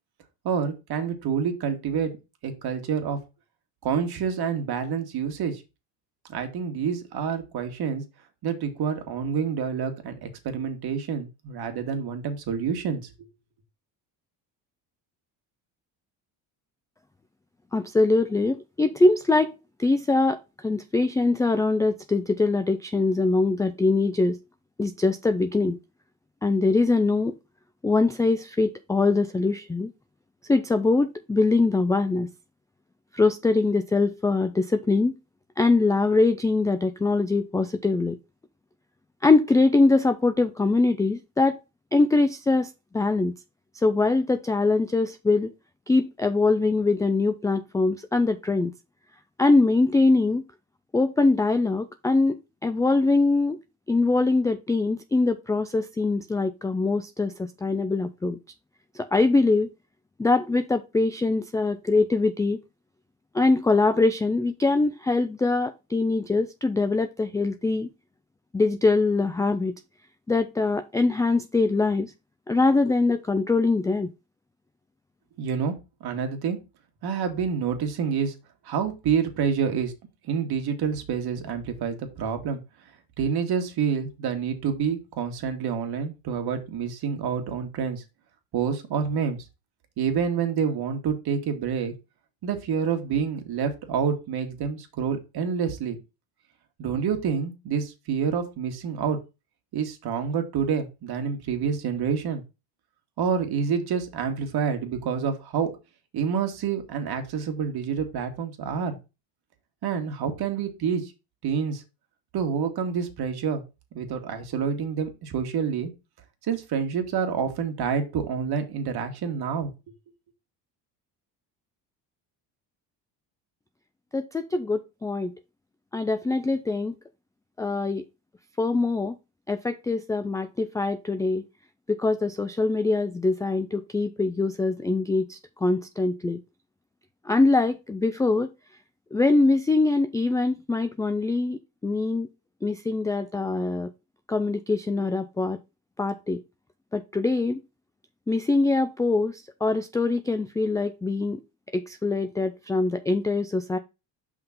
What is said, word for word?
Or can we truly cultivate a culture of conscious and balanced usage? I think these are questions that require ongoing dialogue and experimentation rather than one time solutions. Absolutely. It seems like these are conversations around its digital addictions among the teenagers is just the beginning. And there is a no one size fit all the solution. So it's about building the awareness, fostering the self uh, discipline, and leveraging the technology positively, and creating the supportive communities that encourage this balance. So while the challenges will keep evolving with the new platforms and the trends, and maintaining open dialogue and evolving involving the teens in the process seems like a most uh, sustainable approach. So I believe that with the patience, uh, creativity, and collaboration, we can help the teenagers to develop the healthy digital habits that uh, enhance their lives rather than the controlling them. You know, another thing I have been noticing is how peer pressure is in digital spaces amplifies the problem. Teenagers feel the need to be constantly online to avoid missing out on trends, posts, or memes. Even when they want to take a break, the fear of being left out makes them scroll endlessly. Don't you think this fear of missing out is stronger today than in previous generation? Or is it just amplified because of how immersive and accessible digital platforms are? And how can we teach teens to overcome this pressure without isolating them socially, since friendships are often tied to online interaction now? That's such a good point. I definitely think uh, for more effect is uh, magnified today because the social media is designed to keep users engaged constantly. Unlike before, when missing an event might only mean missing that uh, communication or a part- party. But today, missing a post or a story can feel like being excluded from the entire society.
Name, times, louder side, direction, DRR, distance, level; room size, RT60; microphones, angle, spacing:
voice 1, 0.4-2.1 2.4-3.2 3.8-5.6 6.3-8.0 8.4-13.1 75.4-75.7 76.0-76.6 77.0-78.3 78.6-79.9 80.2-82.6 83.2-88.0 88.5-89.4 90.0-91.9 92.4-96.0 96.8-99.2 99.7-102.4 103.2-105.7 106.1-109.0 109.8-111.1 111.4-111.8 112.3-113.6 113.9-115.9 116.4-119.7, right 7 dB, 55° right, 5 dB, 1.8 m, -28 dB
voice 2, 17.7-19.5 19.8-24.4 24.8-25.8 26.4-27.3 27.8-29.9 30.5-32.3 33.1-35.1 35.6-38.2 39.2-41.6 41.9-43.3 43.8-45.5 45.9-48.7 49.4-50.4 50.9-52.4 52.6-53.6 53.9-58.4 59.0-59.7 60.2-62.6 63.3-67.9 68.5-69.7 70.3-72.1 72.5-74.1 124.1-125.3 125.9-126.9 127.6-128.0 128.6-129.2 129.5-131.4 131.9-136.4 137.3-138.5 139.1-142.3 142.6-143.9 144.3-145.6 146.0-146.4 146.9-147.6 148.3-151.4 151.7-153.8, left 3 dB, 10° left, 9 dB, 0.3 m, -23 dB
5.6 x 3.8 x 5.7 m, 0.26 s
cardioid pair, 100°, 45 cm